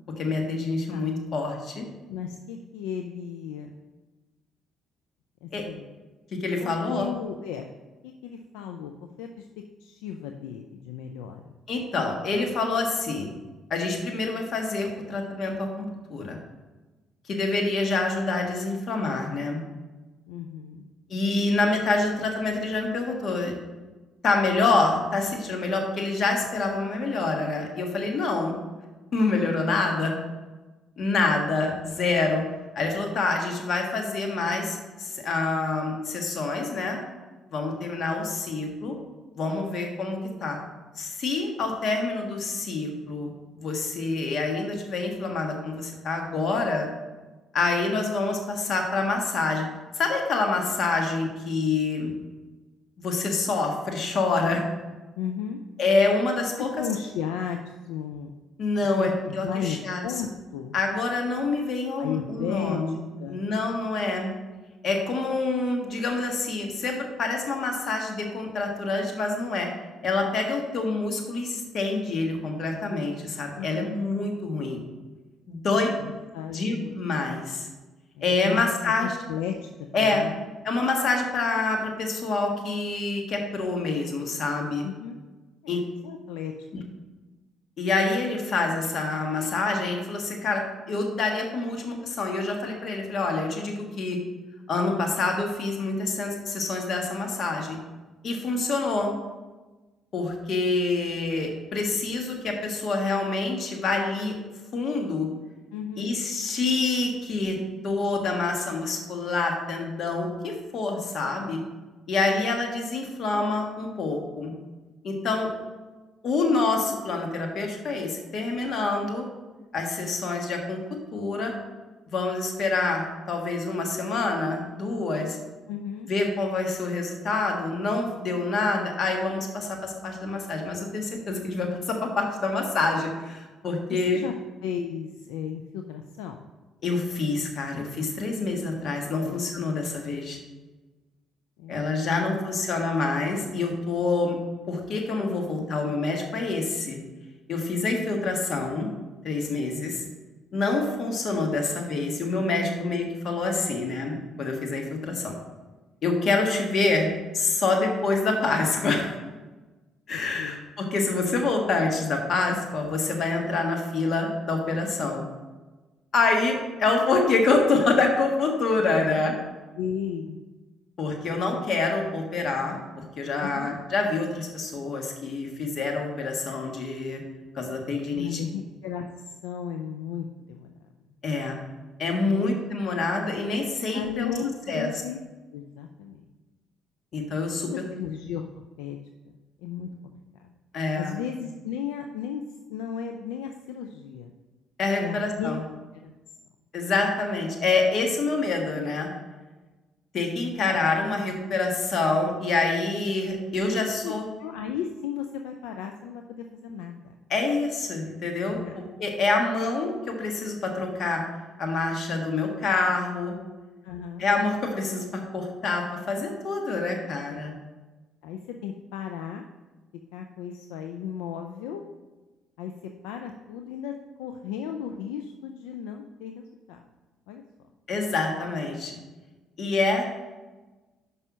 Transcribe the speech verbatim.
porque a minha tendinite é muito forte. Mas que que ele assim, É, que que ele qual foi falou? o é, que que ele falou? Qual foi a perspectiva dele de melhora? Então, ele falou assim: "A gente primeiro vai fazer o tratamento com acupuntura, que deveria já ajudar a desinflamar, né". Uhum. E na metade do tratamento ele já me perguntou: "Tá melhor? Tá se sentindo melhor?" Porque ele já esperava uma melhora, né. E eu falei: "Não, não melhorou nada, nada, zero". Aí ele falou: "Tá, a gente vai fazer mais se hã, sessões, né, vamos terminar o ciclo, vamos ver como que tá. Se ao término do ciclo você ainda estiver inflamada como você tá agora, aí nós vamos passar pra massagem". Sabe aquela massagem que você sofre, chora? Uhum. É uma das Tipo um poucas shiatsu, Não, é pior que vai o no shiatsu. ponto? Agora não me vem o o nome. Ayurvédica? Não, não é. É como um digamos assim, sempre parece uma massagem descontraturante, mas não é. Ela pega o teu músculo e estende ele completamente, sabe. Ela é muito ruim. Dói Essa massagem demais. essa É massagem massagem atlética também. é, é uma massagem pra para o pessoal que que é pro mesmo, sabe. Uhum. É, tem que E ser atlética. e aí ele faz essa massagem, aí ele falou assim: "Cara, eu daria como última opção", e eu já falei pra ele, falei: "Olha, eu te digo que ano passado eu fiz muitas se sessões dessa massagem, e funcionou, porque preciso que a pessoa realmente vá ali fundo, Uhum. estique toda a massa muscular, tendão, o que for, sabe, e aí ela desinflama um pouco". Então, o nosso plano terapêutico é esse, terminando as sessões de acupuntura, vamos esperar talvez uma semana, duas, Uhum. ver qual vai ser o resultado, não deu nada, aí vamos passar para essa parte da massagem, mas eu tenho certeza que a gente vai passar pra parte da massagem, Você já porque fez, eh, infiltração? Eu fiz, cara, eu fiz três meses atrás, não funcionou dessa vez. Ela É. já não funciona mais e eu tô por que que eu não vou voltar? O meu médico é esse. Eu fiz a infiltração, três meses, não funcionou dessa vez e o meu médico meio que falou assim, né, quando eu fiz a infiltração: "Eu quero te ver só depois da Páscoa". Porque se você voltar antes da Páscoa, você vai entrar na fila da operação. Aí é o porquê que eu tô na acupuntura, né. Sim. Porque eu não quero operar, porque eu Uhum. já já vi outras pessoas que fizeram operação de por causa da Mas a tendinite. recuperação é muito demorada. É, é muito demorada e nem sempre é um sucesso. Exatamente. Então eu Toda super cirurgia ortopédica é muito complicada. Às É. vezes nem a nem s não é nem a cirurgia, É a é a recuperação. recuperação. Exatamente, é esse o meu medo, né. Ter que encarar uma recuperação e aí eu já sou Aí sim você vai parar, você não vai poder fazer nada. É isso, entendeu. Nada. Porque é a mão que eu preciso pra trocar a marcha do meu carro, é Aham. a mão que eu preciso pra cortar, pra fazer tudo, né, cara. Aí você tem que parar, ficar com isso aí imóvel, aí você para tudo, ainda correndo o risco de não ter resultado, olha só. Exatamente. E é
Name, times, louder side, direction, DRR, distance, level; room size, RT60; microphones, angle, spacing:
voice 1, 0.2-1.8 5.5-5.6 6.3-7.1 11.7-13.3 13.7-16.4 17.3-19.6 21.1-23.5 24.2-28.6 29.1-30.1 31.0-32.4 32.7-37.0 37.5-39.0 39.3-40.6 41.0-43.3 43.6-46.9 47.5-49.6 50.0-52.1 53.0-54.6 55.8-56.7 58.6-60.0 60.7-63.0 63.3-64.3 64.8-69.7 70.0-74.8 75.5-75.9 76.5-77.7 78.2-79.1 79.9-80.3 80.6-84.8 85.7-85.8 87.8-90.6 90.9-94.2 94.7-97.8 98.2-99.1 100.1-104.3 104.7-105.3 106.0-107.6 107.8-111.6 112.1-114.5 115.0-115.5 116.2-119.3 119.7-120.8 121.1-121.5 122.1-125.4 126.1-134.2 136.8-140.4 141.7-144.4 144.7-147.0 147.5-148.9 149.2-150.0 150.5-155.3 156.0-159.2 160.1-165.2 166.1-169.3 171.0-177.2 177.5-178.4 181.2-181.6 182.0-184.3 184.7-184.9 187.1-187.7 190.7-191.1 194.8-195.6 196.7-199.1 200.1-204.3 207.3-211.2 211.6-213.4 214.2-217.5 227.9-229.0 229.6-230.0, left 3 dB, 60° left, 2 dB, 1.5 m, -26 dB
voice 2, 2.1-3.7 5.4-5.9 6.6-7.6 8.0-8.9 9.2-11.5 20.3-20.9 55.2-55.6 56.6-57.6 57.9-58.3 59.0-60.7 62.0-62.9 63.2-63.4 73.6-73.9 76.0-77.0 78.1-80.4 84.8-85.2 85.6-86.9 105.7-106.1 125.7-126.1 133.9-134.3 134.6-136.4 139.1-139.4 141.6-141.7 142.1-142.5 152.5-152.8 160.1-160.6 168.8-169.4 169.8-170.4 173.4-173.8 178.1-180.7 182.2-182.5 183.9-185.2 185.5-186.2 187.6-188.5 188.8-189.0 189.6-189.9 191.0-192.4 192.7-194.3 195.0-195.5 195.9-196.1 204.0-204.1 204.4-207.1 208.5-208.8 213.8-214.3 217.3-217.4 218.2-219.5 220.1-221.8 222.6-223.9 224.2-226.8 227.3-227.4, left 8 dB, 85° left, 5 dB, 0.4 m, -35 dB
5.5 x 5.4 x 6.1 m, 1.2 s
hypercardioid pair, 55°, 0 cm